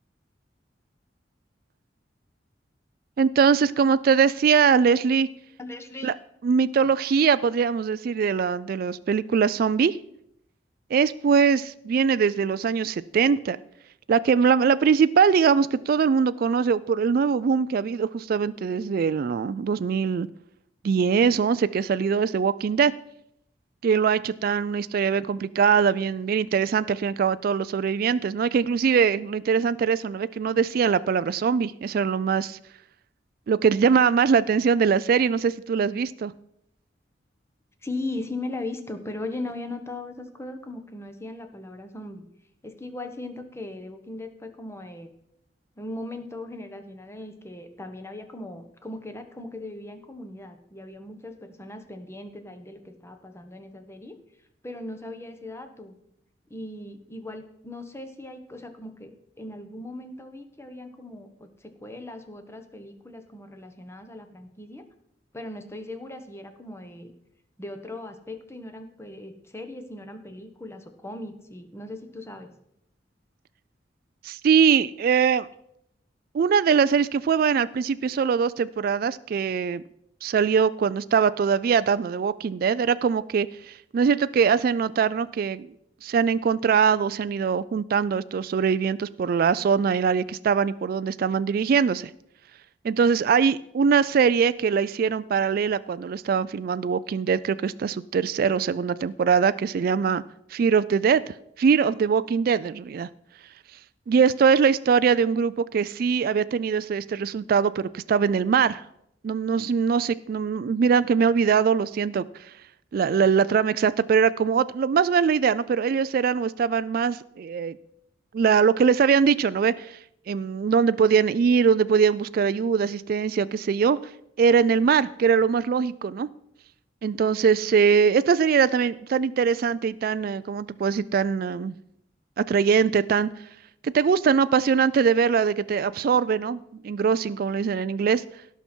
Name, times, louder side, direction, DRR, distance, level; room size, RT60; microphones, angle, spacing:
voice 1, 3.2-5.3 6.0-6.1 6.4-10.0 10.9-13.6 14.1-20.3 20.8-22.9 23.8-32.6 33.5-36.3 74.2-75.5 76.3-79.8 80.2-85.7 86.0-92.1 92.8-100.2 100.5-101.2 101.6-103.1 104.1-108.8 109.2-112.2 112.9-117.8 118.3-119.9 120.3-124.0 124.4-126.3 127.0-131.7 132.4-133.3 133.8-138.2, right 6 dB, 55° right, 15 dB, 0.3 m, -22 dB
voice 2, 5.6-6.1 37.8-42.2 42.6-45.1 45.8-54.2 54.6-56.0 56.5-64.8 65.3-67.1 67.6-72.5, left 2 dB, 15° left, 7 dB, 1.1 m, -38 dB
17.0 x 6.0 x 4.4 m, 0.76 s
head